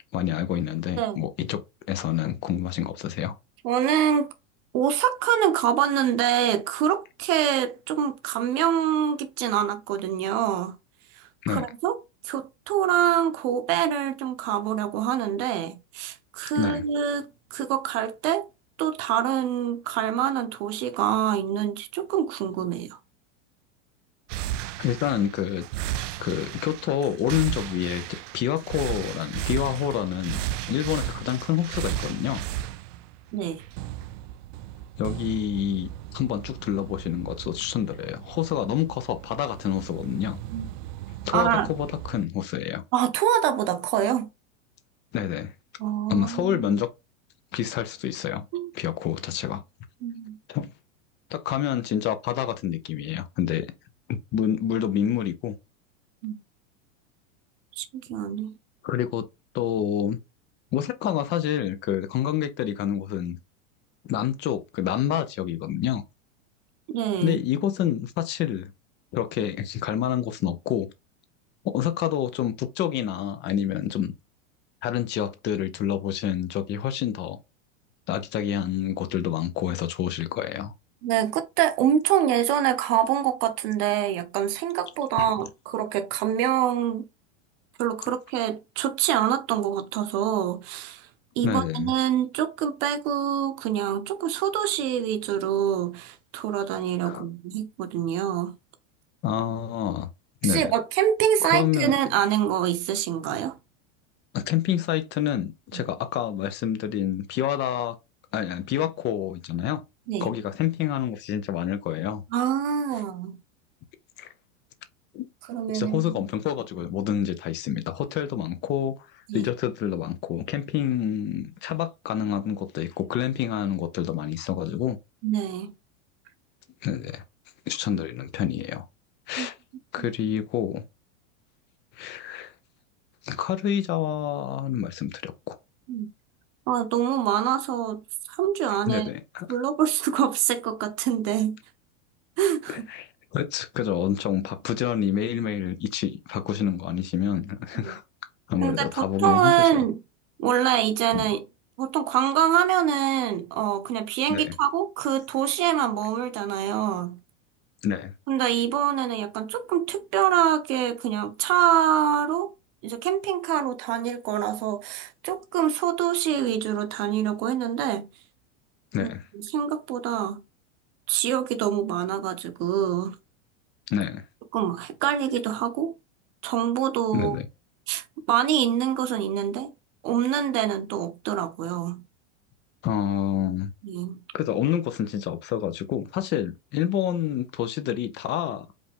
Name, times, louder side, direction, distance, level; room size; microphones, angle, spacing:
voice 1, 0.1-1.6 1.9-3.3 11.4-11.7 16.6-16.8 24.8-25.7 26.2-28.0 28.3-30.4 30.7-32.4 35.0-40.4 41.2-42.8 45.1-45.5 46.1-46.9 47.5-48.5 48.7-49.6 50.5-50.7 51.3-53.7 54.1-55.5 58.8-59.2 59.5-60.2 60.7-63.4 64.1-66.0 67.2-68.7 69.1-70.9 71.6-74.1 74.8-77.4 78.1-80.7 85.2-85.3 91.4-91.9 97.0-97.3 99.2-100.1 100.4-100.7 101.4-101.9 104.3-108.0 108.3-109.8 110.2-112.2 114.2-114.3 115.1-115.3 115.7-125.0 126.8-127.2 127.7-128.8 129.3-129.6 129.9-130.8 132.0-132.5 133.2-135.5 138.9-139.7 142.7-148.0 148.5-149.8 151.1-151.3 154.3-154.5 157.8-158.1 168.9-169.2 173.9-174.2 177.1-177.5 182.8-183.7 184.3-188.7, left 10 dB, 30° left, 0.5 m, -27 dB
voice 2, 3.6-4.3 4.7-10.7 11.5-12.0 12.2-18.4 18.8-23.0 33.3-33.6 40.5-40.7 41.3-41.7 42.9-44.3 45.8-46.7 48.5-48.7 50.0-50.4 56.2-56.4 57.8-58.5 66.9-67.4 81.0-87.0 87.8-91.0 91.4-98.5 100.4-103.6 105.7-105.8 110.1-110.3 112.3-113.4 115.5-116.2 119.3-119.5 125.2-125.7 127.9-128.0 129.4-129.5 130.0-130.1 135.9-136.1 136.7-138.0 138.3-139.1 139.5-141.6 142.4-142.8 147.8-148.0 148.6-149.9 150.4-151.4 151.8-157.2 158.3-162.5 162.8-168.1 169.0-169.1 169.5-170.4 171.1-173.2 174.5-175.9 176.4-177.4 177.9-179.7 180.0-182.0 183.8-184.2, right 10 dB, 50° right, 0.9 m, -25 dB
sound 1, 24.3-42.2, right 13 dB, 70° right, 0.5 m, -35 dB
5.0 x 2.5 x 3.5 m
supercardioid pair, 135°, 39 cm